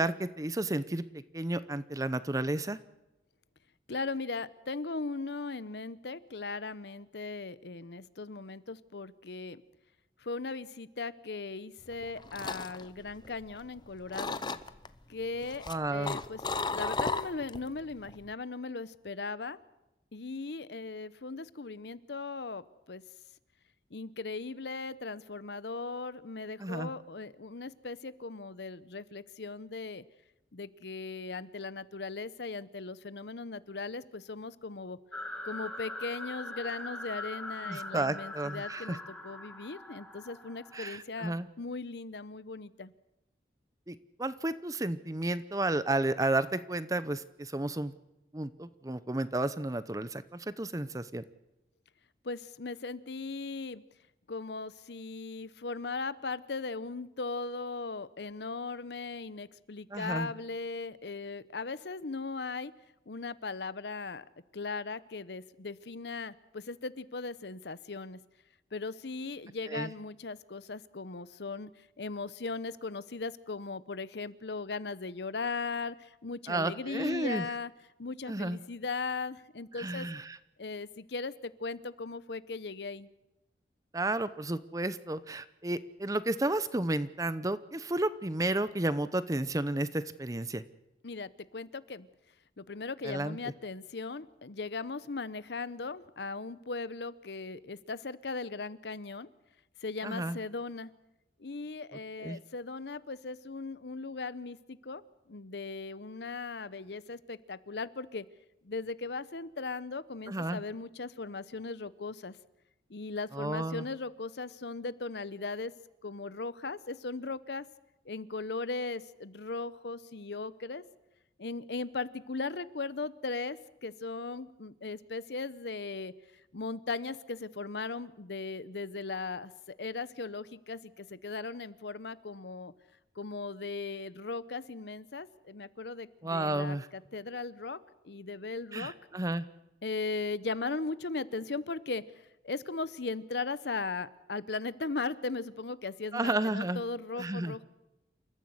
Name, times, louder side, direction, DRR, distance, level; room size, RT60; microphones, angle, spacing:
voice 1, 0.0-2.8 15.7-16.2 26.6-26.9 37.6-39.0 40.7-41.5 43.9-47.9 48.3-51.2 59.9-60.3 69.7-69.9 76.5-77.5 78.3-78.6 79.7-80.4 83.9-90.6 93.0-93.4 100.0-100.4 102.2-102.4 110.3-110.6 113.3-113.9 136.2-136.9 138.7-139.4 146.1-146.8 147.2-147.5, right 2 dB, 20° right, 14 dB, 0.7 m, -32 dB
voice 2, 3.9-9.6 10.2-14.4 15.1-16.4 16.7-19.6 20.1-23.0 23.9-30.0 30.5-35.0 35.4-39.0 39.2-42.9 52.2-53.8 54.3-62.7 63.1-64.2 64.5-68.2 68.7-77.7 78.0-80.1 80.6-83.1 91.0-92.1 92.6-99.3 99.8-100.9 101.4-105.0 105.3-108.2 108.6-112.4 112.9-115.7 116.0-117.7 118.0-120.8 121.4-126.1 126.5-132.7 133.2-137.8 138.0-138.9 139.8-147.6, left 3 dB, 75° left, 16 dB, 0.8 m, -38 dB
sipping a juice box, 11.9-13.8 14.1-14.9 15.4-17.7 18.0-18.3, left 3 dB, 25° left, 0.7 m, -34 dB
sound 1, 35.1-40.9, left 1 dB, 5° left, 2.1 m, -42 dB
28.5 x 14.0 x 7.9 m, 0.92 s
head